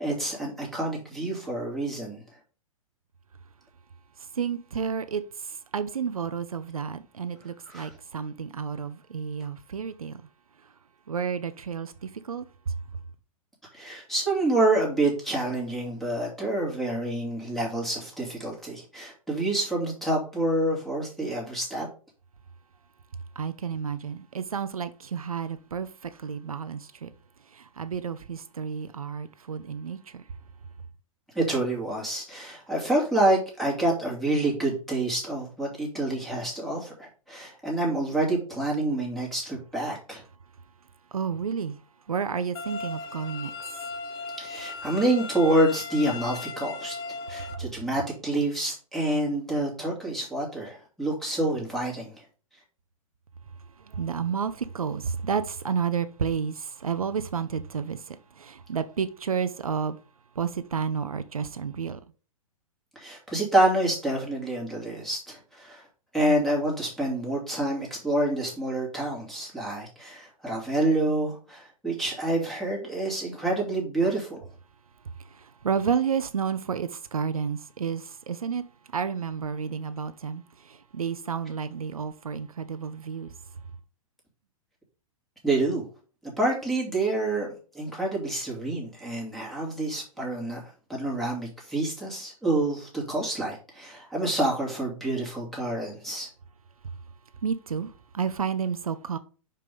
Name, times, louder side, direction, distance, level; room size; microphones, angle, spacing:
voice 1, 0.0-2.2 7.7-7.9 13.7-21.9 31.3-40.2 44.4-47.0 47.3-52.1 63.0-65.8 66.1-74.4 85.4-85.8 86.2-90.6 90.9-96.3, right 2 dB, ahead, 2.5 m, -27 dB
voice 2, 4.2-10.3 10.6-10.7 11.1-12.8 23.4-27.1 27.5-30.2 41.1-41.8 42.1-43.9 47.2-47.7 53.8-60.0 60.4-62.0 75.2-78.6 78.9-83.3 97.4-99.2, right 6 dB, 75° right, 0.5 m, -31 dB
sound 1, 42.5-47.5, left 4 dB, 45° left, 0.9 m, -37 dB
5.6 x 5.0 x 3.5 m
figure-of-eight pair, 110°, 18 cm